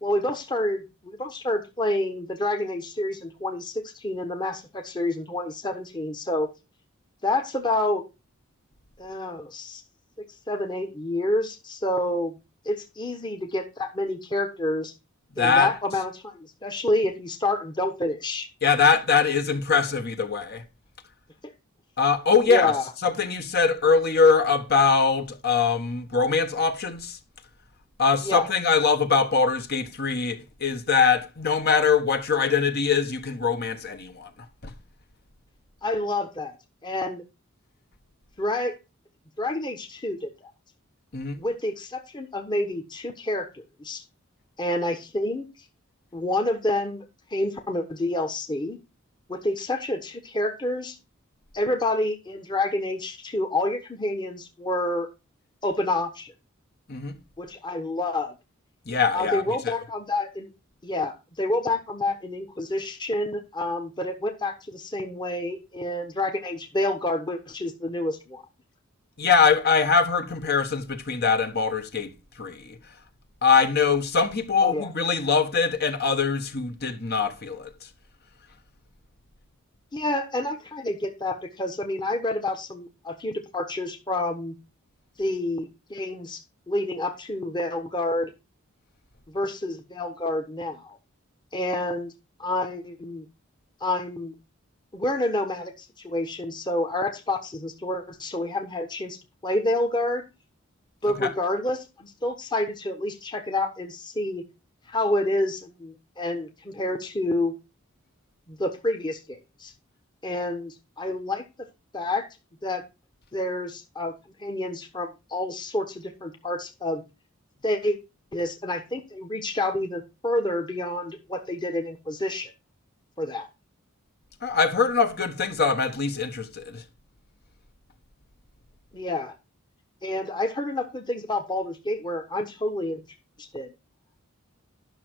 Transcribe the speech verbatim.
Well, we both started we both started playing the Dragon Age series in twenty sixteen and the Mass Effect series in twenty seventeen. So that's about uh, six, seven, eight years. So it's easy to get that many characters that, in that amount of time, especially if you start and don't finish. Yeah, that that is impressive either way. Uh, oh, yes. Yeah. Something you said earlier about um, romance options. Uh, something yeah. I love about Baldur's Gate three is that no matter what your identity is, you can romance anyone. I love that. And Dra- Dragon Age two did that. Mm-hmm. With the exception of maybe two characters. And I think one of them came from a D L C. With the exception of two characters, everybody in Dragon Age two, all your companions were open option. Mm-hmm. Which I love. Yeah, uh, yeah. They rolled back on that. In, yeah, they rolled back on that in Inquisition, um, but it went back to the same way in Dragon Age Veilguard, which is the newest one. Yeah, I, I have heard comparisons between that and Baldur's Gate three. I know some people oh, yeah. who really loved it and others who did not feel it. Yeah, and I kind of get that because I mean I read about some a few departures from the games leading up to Veilguard versus Veilguard now. And I'm, I'm, we're in a nomadic situation, so our Xbox is in storage, so we haven't had a chance to play Veilguard. But okay. regardless, I'm still excited to at least check it out and see how it is and, and compared to the previous games. And I like the fact that there's uh, companions from all sorts of different parts of Thedas, and I think they reached out even further beyond what they did in Inquisition for that. I've heard enough good things that I'm at least interested. Yeah, and I've heard enough good things about Baldur's Gate where I'm totally interested.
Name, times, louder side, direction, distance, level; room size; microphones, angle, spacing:
voice 1, 0.0-6.5 7.2-8.0 9.0-9.8 10.5-12.3 12.6-14.9 15.4-18.5 21.4-21.5 22.5-22.8 28.2-28.5 35.8-36.6 36.8-37.2 38.4-38.8 39.4-40.5 41.4-44.0 44.6-45.5 46.1-48.8 49.3-51.0 51.5-55.1 55.6-56.3 57.4-58.4 59.1-60.5 60.8-68.4 74.6-74.9 79.9-84.6 85.2-86.4 86.7-88.3 89.3-91.0 91.5-92.1 92.4-93.2 93.8-94.4 94.9-100.2 101.0-104.4 104.9-107.5 108.5-109.7 110.2-111.7 111.9-112.3 112.6-112.8 113.3-117.0 117.6-118.0 118.3-122.5 123.2-123.5 128.9-129.3 130.0-133.0 133.4-133.7, left 1 dB, 20° left, 1.2 m, -28 dB
voice 2, 15.4-15.7 18.6-20.6 22.0-27.2 28.0-34.3 34.6-34.7 41.1-41.4 56.9-57.2 58.9-59.7 69.2-72.1 72.4-72.8 73.4-77.7 101.2-101.3 124.4-126.8, left 5 dB, 50° left, 1.3 m, -22 dB
11.0 x 6.3 x 4.5 m
head